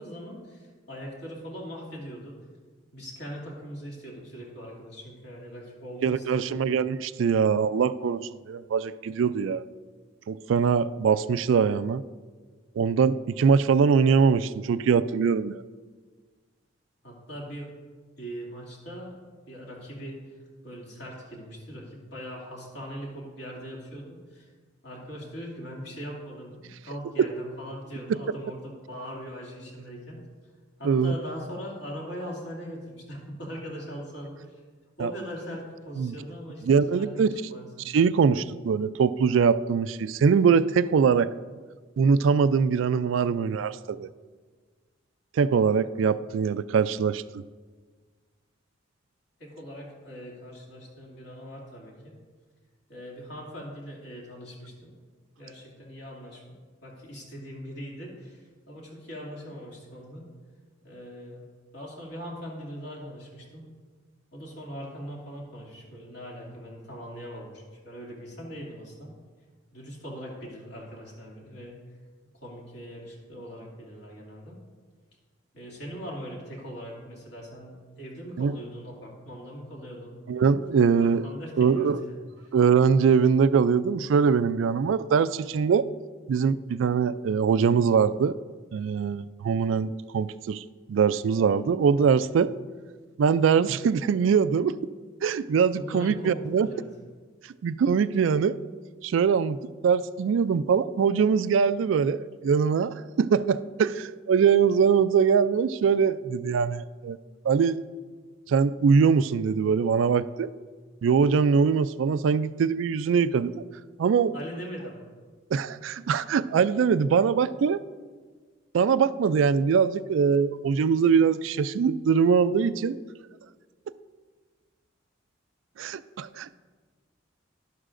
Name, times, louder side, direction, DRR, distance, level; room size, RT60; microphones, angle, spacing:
voice 1, 0.0-2.4 2.9-6.7 17.0-17.7 18.2-19.1 19.5-20.2 20.6-24.5 24.8-30.2 30.8-34.4 35.0-37.9 49.4-52.1 52.9-54.9 55.4-56.4 56.8-60.2 60.8-61.4 61.7-63.6 64.3-69.1 69.7-71.8 72.3-74.5 75.5-80.2 81.0-82.2 82.4-82.5 95.7-96.8 114.3-115.0, equal, 60° left, -3 dB, 2.5 m, -40 dB
voice 2, 6.0-9.6 10.3-12.0 12.8-15.6 27.2-27.3 30.8-31.2 35.0-35.1 36.0-36.1 36.7-37.3 37.8-41.3 42.0-44.1 45.3-47.2 78.4-78.5 80.3-81.3 81.6-82.0 82.5-85.9 86.3-88.4 88.7-92.5 93.2-94.8 95.2-96.7 97.6-98.6 99.0-99.6 99.8-107.2 107.4-107.8 108.5-110.5 111.0-113.6 114.0-114.3 115.5-117.8 118.7-123.0 125.8-126.5, right 6 dB, 80° right, 14 dB, 0.3 m, -22 dB
11.5 x 11.0 x 2.5 m, 1.5 s
head